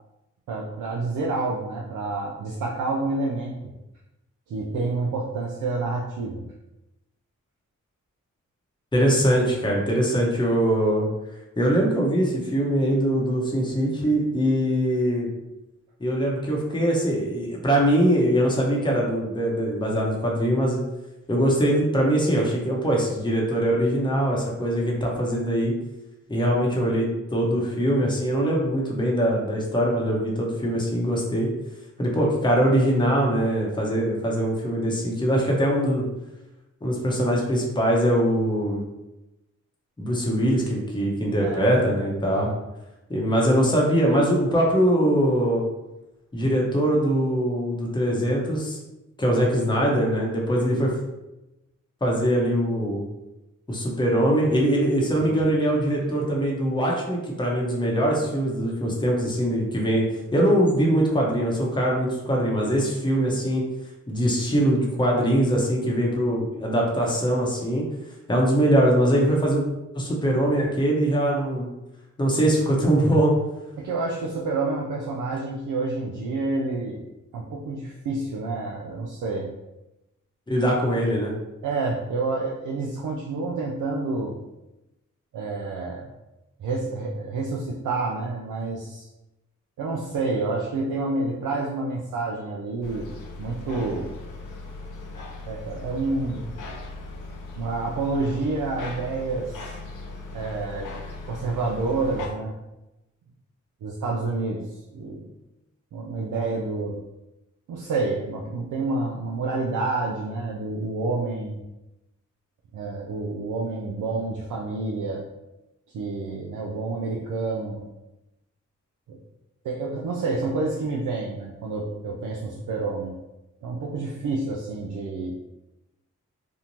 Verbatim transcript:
para dizer algo, né? Para destacar algum elemento que tem uma importância narrativa. Interessante, cara, interessante. Eu, eu lembro que eu vi esse filme aí do, do Sin City e eu lembro que eu fiquei assim, pra mim, eu não sabia que era do- de- de- baseado nos quadrinhos, mas eu gostei, pra mim assim, eu achei que, pô, esse diretor é original, essa coisa que ele tá fazendo aí, e realmente eu olhei todo o filme, assim, eu não lembro muito bem da, da história, mas eu vi todo o filme assim e gostei. Falei, pô, que cara original, né, fazer, fazer um filme desse sentido. Acho que até um, do- um dos personagens principais é o Bruce Willis, que, que, que É, interpreta, né, e tal. E- Mas eu não sabia, mas o próprio diretor do, do trezentos, que é o Zack Snyder, né? Depois ele foi fazer ali o, o Super-Homem. Ele, ele, se eu não me engano, ele é o diretor também do Watchmen, que para mim é um dos melhores filmes dos últimos tempos, assim, de- que vem. Eu não vi muito quadrinho, eu sou um cara muito de quadrinho, mas esse filme, assim, de estilo de quadrinhos, assim, que veio para adaptação, assim, é um dos melhores. Mas aí ele foi fazer o Super-Homem aquele e já não, não sei se ficou tão bom. é que eu acho que o Super-Homem é um personagem que hoje em dia ele é um pouco difícil, né? Eu não sei. Lidar com ele, né? É, eu, eles continuam tentando res- re- ressuscitar, né? Mas eu não sei, eu acho que ele tem uma, ele traz uma mensagem ali muito, é é um, uma apologia a ideias é, conservadoras, né? Dos Estados Unidos, e uma uma ideia do, não sei, uma- não tem uma, uma moralidade, né? Do, do homem, é, o, o homem bom de família, que, né? O bom americano. Tem- eu não sei, são coisas que me vêm, né? Quando eu, eu penso no Super-Homem. É um pouco difícil, assim, de,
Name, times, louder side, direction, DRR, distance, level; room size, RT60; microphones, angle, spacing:
voice 1, 0.5-3.7 4.5-6.4 41.4-41.7 42.3-42.6 55.2-55.4 73.8-77.1 77.3-79.5 81.6-84.4 85.3-86.1 86.6-89.1 89.8-93.1 93.4-94.1 95.5-96.5 97.6-99.8 100.3-100.9 101.3-102.5 103.8-104.6 104.9-105.2 105.9-107.0 107.7-111.6 112.7-115.2 115.9-117.8 119.1-119.2 119.6-123.1 123.6-125.3, right 3 dB, 75° right, -2 dB, 0.5 m, -28 dB
voice 2, 8.9-11.1 11.6-15.3 16.0-20.8 21.3-25.7 26.3-31.5 32.0-36.0 36.8-38.8 40.0-42.5 43.1-45.7 46.3-48.8 49.2-50.9 52.0-53.0 53.7-60.0 60.3-63.6 64.1-67.8 68.3-69.6 69.9-71.7 72.2-73.3 80.5-81.3, equal, 15° left, -2 dB, 0.8 m, -22 dB
sound 1, 92.8-102.3, left 3 dB, 75° left, 0.5 m, -38 dB
2.6 x 2.1 x 2.9 m, 0.96 s
cardioid pair, 55°, 31 cm